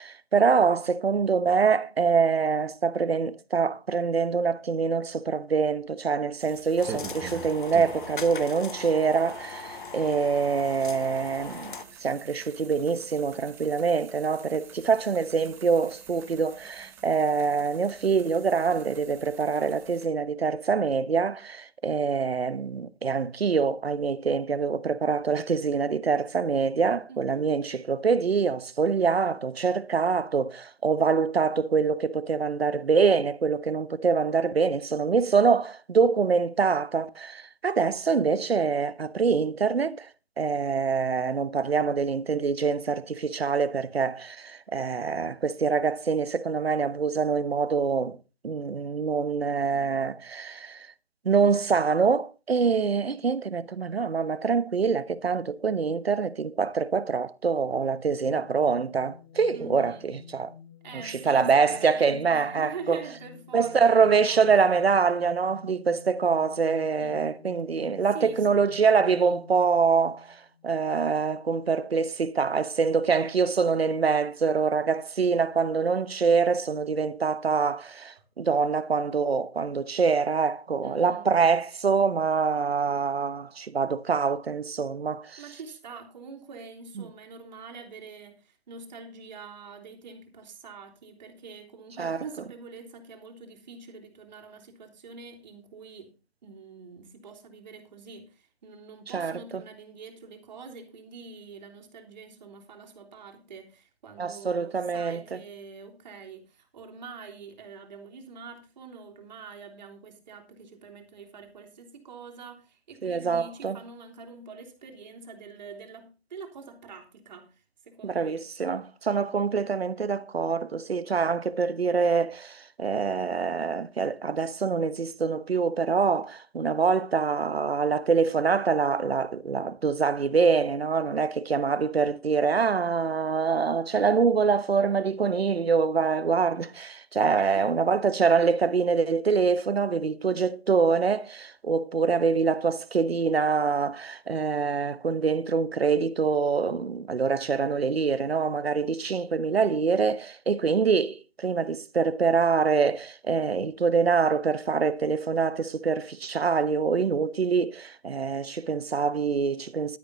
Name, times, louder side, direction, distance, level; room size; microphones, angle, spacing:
voice 1, 0.0-40.1 40.4-48.2 48.4-50.9 51.2-60.5 61.0-63.0 63.5-70.4 70.6-85.4 87.0-87.1 92.0-92.2 99.1-99.4 104.2-105.4 113.0-113.8 118.0-160.0, right 5 dB, 70° right, 1.1 m, -25 dB
sound 1, 6.4-20.1, right 6 dB, 10° right, 0.9 m, -46 dB
sound 2, 6.8-11.8, left 5 dB, 50° left, 1.3 m, -40 dB
voice 2, 27.1-27.5 49.7-50.0 59.5-60.1 60.8-63.9 64.2-64.5 67.0-67.3 68.1-68.6 78.2-78.3 80.8-81.3 85.4-96.1 96.4-118.5 137.3-137.8, right 4 dB, 45° right, 3.3 m, -45 dB
sound 3, 58.3-71.1, left 7 dB, 20° left, 1.5 m, -50 dB
12.0 x 10.5 x 4.0 m
figure-of-eight pair, 145°, 31 cm